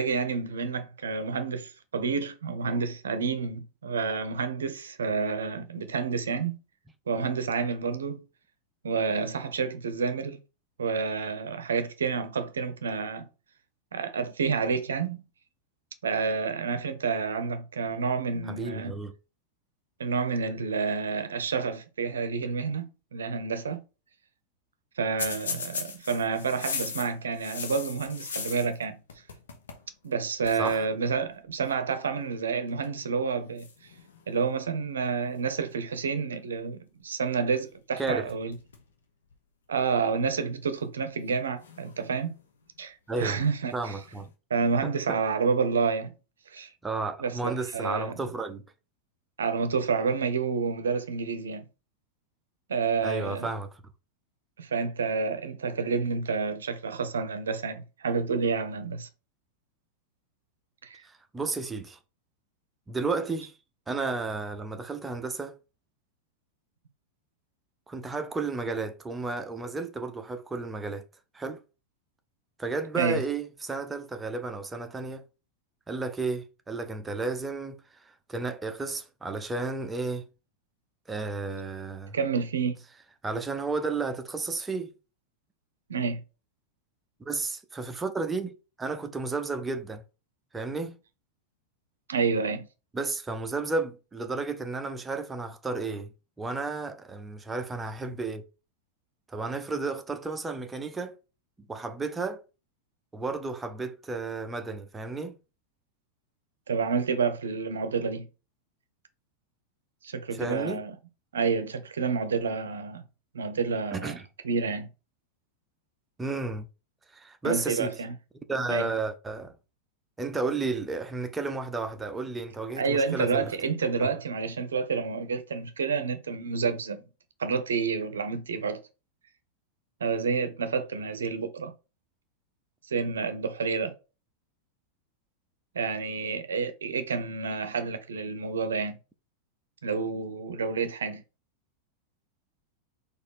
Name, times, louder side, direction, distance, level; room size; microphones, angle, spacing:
voice 1, 0.0-6.5 7.1-8.2 8.8-10.4 10.8-13.3 13.9-15.2 16.0-19.0 20.0-23.8 25.0-29.0 30.0-33.7 34.3-38.6 39.7-42.3 42.8-44.0 44.5-46.1 46.5-46.7 47.2-48.2 49.4-51.7 52.7-53.5 54.6-59.1 60.8-61.0 73.0-73.2 82.1-82.8 85.9-86.2 92.1-92.7 106.7-108.3 110.0-111.0 111.3-113.0 113.3-114.2 114.4-114.9 117.4-118.1 118.7-118.9 122.8-127.0 127.4-128.8 130.0-131.7 132.9-133.9 135.7-139.0 139.8-141.2, right 5 dB, 70° right, 0.6 m, -29 dB
voice 2, 18.5-19.1 30.6-30.8 38.0-38.3 43.1-43.4 43.7-44.3 44.8-45.2 46.8-48.6 53.0-53.8 61.0-62.0 62.9-63.6 63.9-65.6 67.9-71.0 71.3-71.6 72.6-75.2 75.9-80.2 81.1-82.2 83.2-84.9 87.2-90.0 90.5-91.0 92.9-96.1 96.4-98.4 99.3-101.2 101.6-102.4 103.1-105.4 110.4-110.8 113.9-114.3 116.2-116.7 117.1-117.9 118.5-119.5 120.2-123.5 124.0-124.1, right 3 dB, 15° right, 0.6 m, -32 dB
sound 1, 25.2-28.8 29.1-29.9 30.1-30.2 30.4-30.8 31.6-31.9 32.7-33.0 33.6-34.6 37.6-37.7 38.1-38.9 39.3-39.4 40.3-40.4 41.6-42.4 43.7-44.3, left 5 dB, 65° left, 0.9 m, -38 dB
4.2 x 2.5 x 4.6 m
figure-of-eight pair, 90°, 0 cm